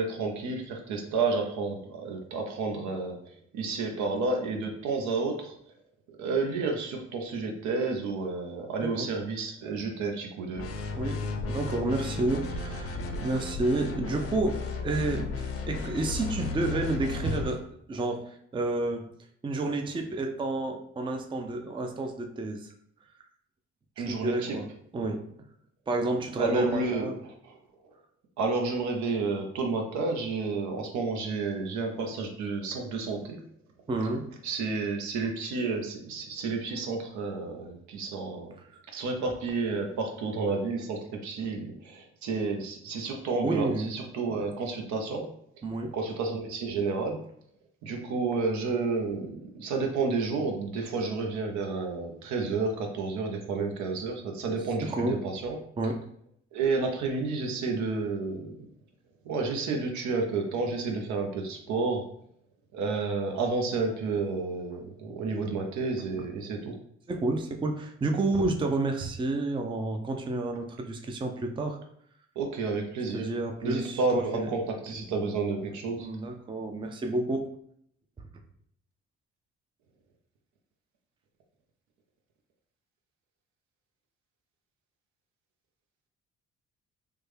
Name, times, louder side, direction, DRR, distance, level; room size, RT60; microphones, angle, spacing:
voice 1, 0.0-5.5 6.2-10.6 24.0-24.6 26.4-27.5 28.4-33.4 34.4-38.5 38.9-45.3 45.9-47.2 47.8-55.6 56.5-58.5 59.2-62.0 62.7-66.7 72.4-73.3 73.6-76.1, right 4 dB, 75° right, 3 dB, 0.7 m, -31 dB
sound 1, 10.6-17.6, left 3 dB, 50° left, 0.6 m, -34 dB
voice 2, 11.5-19.0 19.4-22.7 24.0-24.7 24.9-25.2 25.9-27.2 33.9-34.3 38.7-38.8 43.4-44.0 44.3-44.4 45.6-45.9 54.8-55.2 55.8-56.0 66.1-66.2 67.1-71.8 73.1-74.5 76.0-77.5, right 2 dB, 15° right, 4 dB, 0.4 m, -30 dB
3.3 x 2.2 x 3.2 m, 0.68 s
cardioid pair, 80°, 29 cm